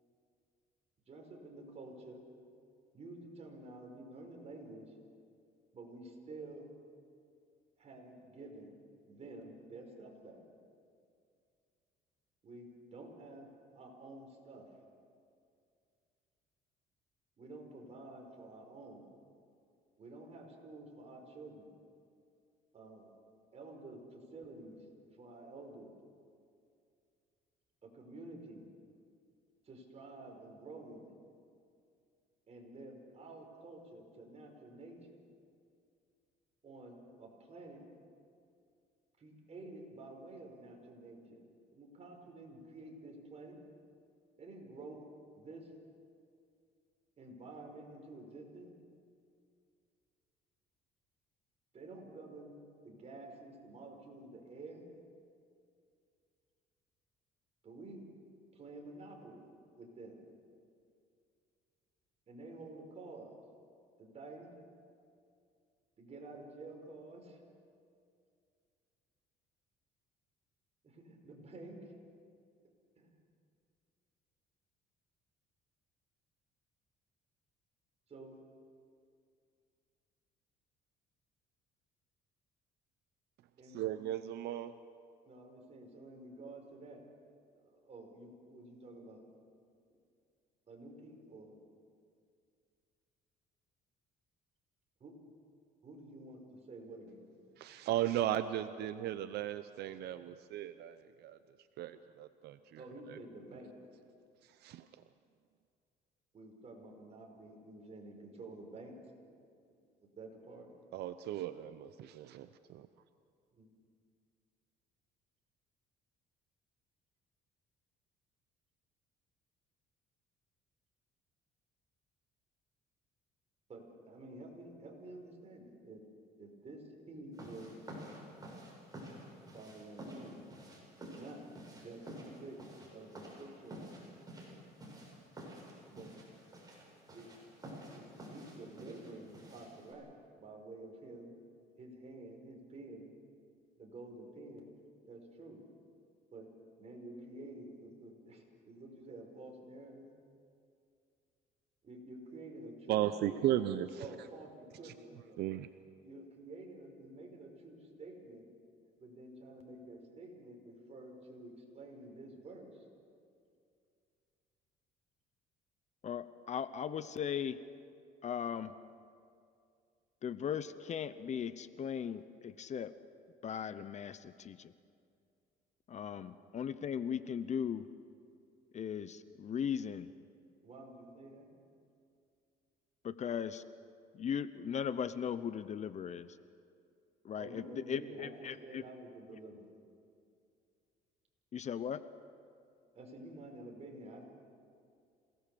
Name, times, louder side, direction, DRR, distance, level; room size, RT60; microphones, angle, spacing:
voice 1, 1.1-2.2 2.9-4.9 5.7-6.7 7.8-8.8 9.1-10.4 12.4-13.5 13.7-14.7 17.4-19.1 20.0-21.7 22.7-23.1 23.5-24.8 25.2-25.9 27.8-28.7 29.7-31.2 32.5-35.2 36.6-37.8 39.2-41.4 41.7-43.6 44.4-45.0 45.4-45.7 47.2-48.7 51.7-52.5 52.8-54.9 57.6-58.0 58.5-59.5 59.8-60.2 62.3-63.3 64.0-64.5 66.0-67.4 71.0-71.9 73.0-73.1 78.1-78.4 83.6-83.8 85.2-87.0 87.5-89.2 90.7-91.6 95.0-95.1 95.8-97.2 102.8-103.7 106.3-109.0 110.0-110.7 113.5-113.7 123.7-126.0 126.4-126.8 127.1-127.8 129.5-130.5 131.2-131.4 131.8-133.8 135.9-136.1 137.1-137.3 137.9-141.3 141.8-143.1 143.8-144.7 145.1-145.6 146.3-146.5 146.8-150.1 151.8-153.6 154.0-155.4 156.0-158.5 159.0-162.9 180.6-181.5 187.4-189.8 192.9-194.3, right 2 dB, 40° right, 1 dB, 5.3 m, -50 dB
voice 2, 83.7-84.8 97.6-101.4 101.8-102.8 103.1-103.2 104.4-104.9 110.9-112.9 152.9-154.1 154.8-154.9 155.4-155.7, right 12 dB, 75° right, 11 dB, 0.7 m, -36 dB
sound 1, 127.3-139.9, right 1 dB, 20° right, 7.8 m, -51 dB
voice 3, 166.0-167.6 168.2-168.7 170.2-172.9 173.4-174.7 175.9-177.9 178.7-180.1 183.0-183.6 184.1-186.4 187.2-188.8 191.5-192.0, left 8 dB, 45° left, 14 dB, 0.8 m, -38 dB
27.5 x 18.5 x 6.9 m, 2.3 s
cardioid pair, 110°, 17 cm